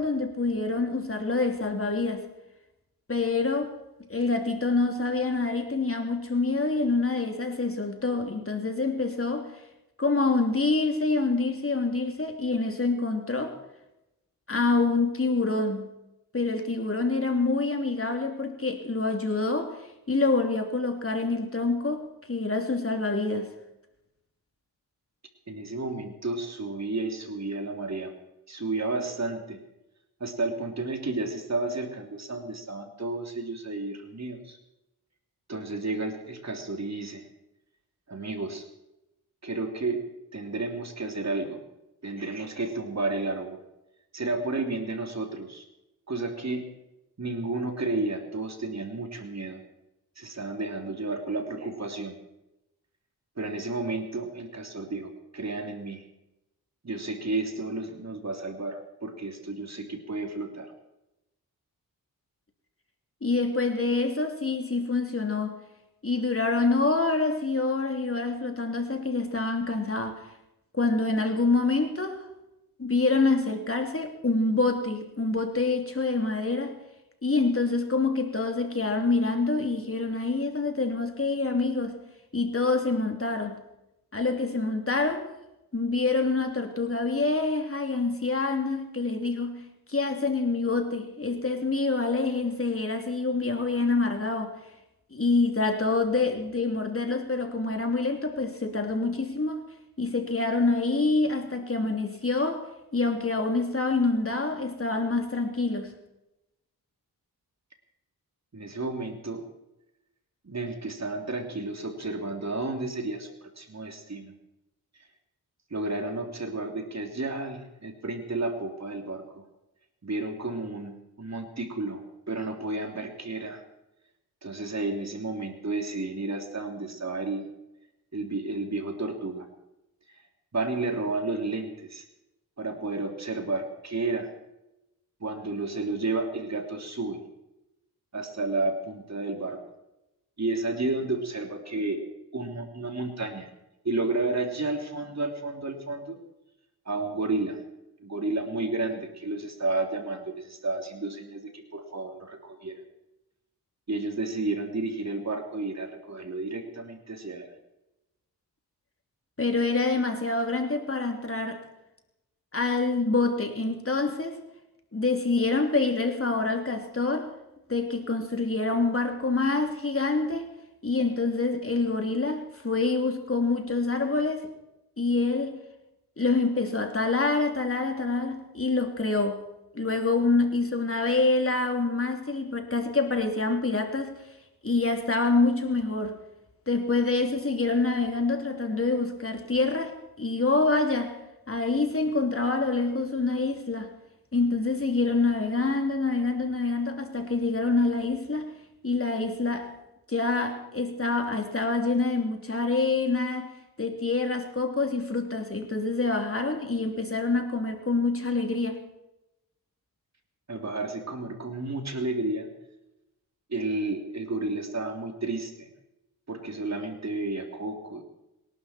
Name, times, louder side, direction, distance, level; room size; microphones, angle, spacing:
voice 1, 0.0-2.2 3.1-3.7 4.1-9.5 10.0-13.6 14.5-15.9 16.3-19.8 20.1-23.5 63.2-65.5 66.0-70.2 70.7-72.3 72.8-76.7 77.2-82.0 82.3-83.6 84.1-85.3 85.7-89.6 89.9-94.5 95.1-99.6 100.0-102.7 102.9-105.9 159.4-161.6 162.5-164.4 164.9-167.3 167.7-170.5 170.8-174.5 175.0-175.6 176.2-179.4 179.7-184.1 184.6-186.2 186.7-191.2 191.5-193.9 194.3-198.5 198.8-199.7 200.1-203.5 203.8-208.8, left 3 dB, 35° left, 3.3 m, -26 dB
voice 2, 25.5-28.1 28.5-29.6 30.2-34.6 35.5-37.2 38.1-38.6 39.4-40.0 40.3-41.6 42.0-43.6 44.1-45.6 46.1-46.7 47.2-49.6 50.2-52.1 53.4-56.0 56.8-60.7 108.5-109.4 110.4-114.3 114.9-115.0 115.7-119.4 120.0-123.6 124.4-127.5 128.1-129.5 130.5-132.0 132.6-134.3 135.2-137.2 138.1-139.6 140.4-142.0 142.3-143.5 143.8-146.2 146.8-147.6 148.0-152.8 153.9-157.5 210.5-212.5 213.5-215.7 216.3-218.0, right 2 dB, 45° right, 3.3 m, -32 dB
26.5 x 12.0 x 4.5 m
cardioid pair, 50°, 38 cm